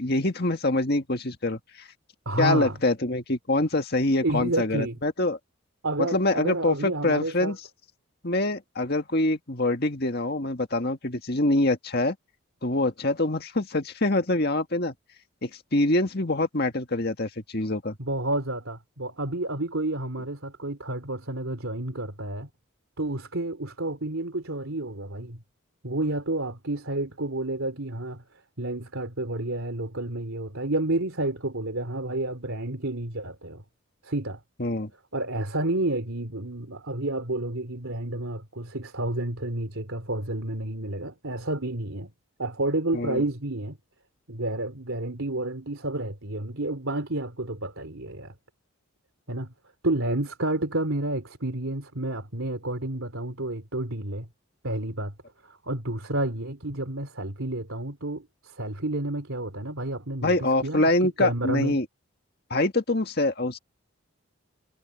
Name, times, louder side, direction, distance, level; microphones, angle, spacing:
voice 1, 0.0-1.6 2.4-5.4 6.0-7.6 8.2-12.2 12.6-14.9 15.4-18.0 34.6-34.9 42.9-43.2 60.2-61.9 62.5-63.6, left 2 dB, 45° left, 1.9 m, -25 dB
voice 2, 2.2-2.8 4.2-5.0 5.8-7.5 18.0-22.5 23.0-25.4 25.8-33.6 34.0-34.4 35.1-42.1 42.4-43.8 44.3-48.3 49.3-49.5 49.8-54.3 54.6-55.1 55.4-60.9 61.2-61.8, right 2 dB, 70° right, 3.2 m, -30 dB
head